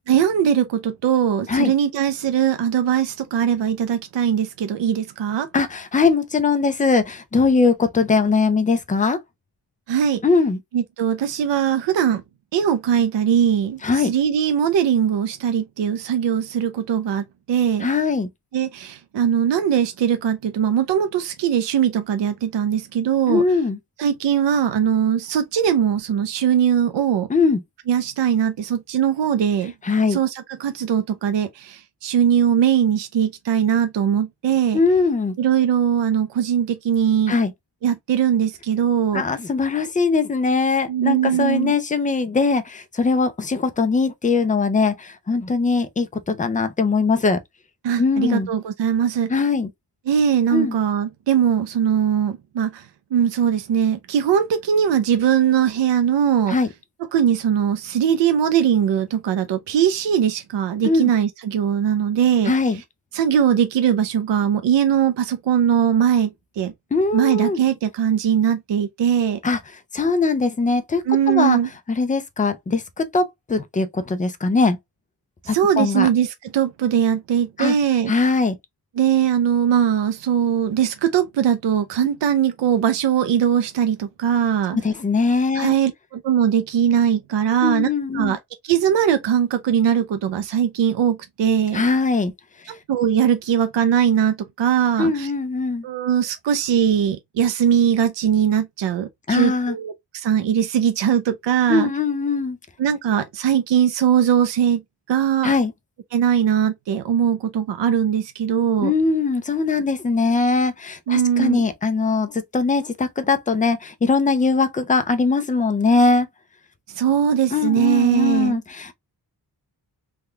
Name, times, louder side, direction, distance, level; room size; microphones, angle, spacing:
voice 1, 0.1-5.5 9.9-10.2 10.7-12.2 12.5-17.9 18.5-23.4 24.0-27.3 27.9-29.7 30.1-34.8 35.4-37.3 37.8-39.3 40.9-41.8 47.8-49.3 50.1-56.6 57.1-62.5 63.1-66.7 67.1-69.4 71.1-71.7 75.4-78.1 79.0-84.8 85.6-87.9 88.1-88.4 88.6-91.8 92.9-95.3 95.8-101.9 102.8-104.8 105.1-105.5 106.1-108.9 111.1-111.6 116.9-118.6, right 9 dB, 80° right, 0.6 m, -20 dB
voice 2, 5.5-9.2 10.2-10.6 13.8-14.1 17.8-18.3 23.3-23.8 27.3-27.6 29.8-30.2 34.7-35.3 37.3-37.5 39.1-47.4 48.0-48.5 49.3-49.7 50.5-50.7 56.5-56.7 60.8-61.1 62.5-62.8 66.9-67.6 69.4-69.6 69.9-71.6 71.9-74.8 75.5-76.1 77.6-77.7 78.1-78.5 84.7-85.7 87.6-88.4 91.7-92.3 95.0-95.8 99.3-99.7 101.7-102.6 105.4-105.7 108.8-116.3 117.5-118.9, left 4 dB, 20° left, 0.4 m, -21 dB
3.5 x 2.2 x 3.0 m
wide cardioid pair, 170°, 42 cm